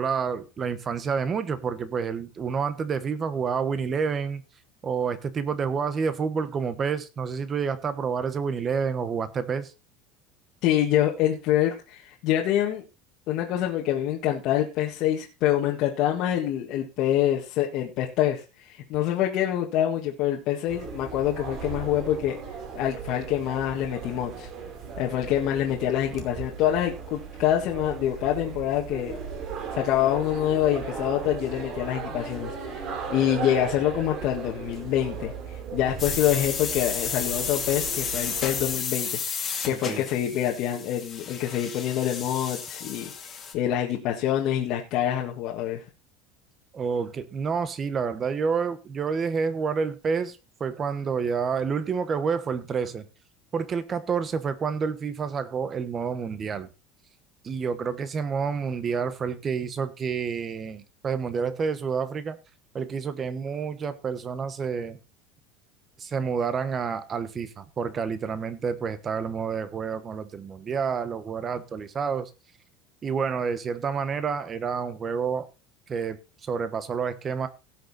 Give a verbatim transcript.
la, la infancia de muchos, porque pues el- uno antes de FIFA jugaba Win Eleven o este tipo de juegos así de fútbol como PES. No sé si tú llegaste a probar ese Win Eleven o jugaste PES. Sí, yo, el peor, yo ya tenía un- una cosa porque a mí me encantaba el P S seis, pero me encantaba más el, el P S, el P S tres. No sé por qué me gustaba mucho, pero el P S seis me acuerdo que fue el que más jugué porque al- fue el que más le metí mods. Eh, Fue el que más le metía las equipaciones. Todas las, ecu- cada semana, digo, cada temporada que se acababa una nueva y empezaba otra, yo le metía las equipaciones. Y llegué a hacerlo como hasta el dos mil veinte. Ya después sí lo dejé porque eh, salió otro P E S, que fue el P E S dos mil veinte, que fue el que Ok. seguí pirateando, el, el que seguí poniéndole mods y eh, las equipaciones y las caras a los jugadores. O que, no, sí, la verdad yo, yo dejé de jugar el PES fue cuando ya, el último que jugué fue el trece, porque el catorce fue cuando el FIFA sacó el modo mundial. Y yo creo que ese modo mundial fue el que hizo que, pues el mundial este de Sudáfrica, fue el que hizo que muchas personas se, se mudaran a- al FIFA, porque literalmente pues estaba el modo de juego con los del mundial, los jugadores actualizados. Y bueno, de cierta manera era un juego que sobrepasó los esquemas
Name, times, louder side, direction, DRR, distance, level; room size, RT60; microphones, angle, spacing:
voice 1, 0.0-4.4 4.8-9.7 39.6-40.0 46.7-53.0 53.5-56.7 57.4-62.4 62.7-65.0 66.0-72.3 73.0-75.5 75.9-77.5, right 6 dB, 20° right, 12 dB, 1.1 m, -29 dB
voice 2, 10.6-12.8 13.3-22.4 22.7-24.5 25.0-29.1 29.7-32.8 33.1-39.2 39.6-45.8, left 11 dB, 45° left, -1 dB, 1.6 m, -26 dB
sound 1, 20.7-38.8, right 5 dB, 35° right, 2.6 m, -37 dB
sound 2, 36.0-43.5, left 6 dB, 20° left, 2.2 m, -32 dB
17.0 x 6.6 x 4.2 m, 0.30 s
cardioid pair, 180°, 0 cm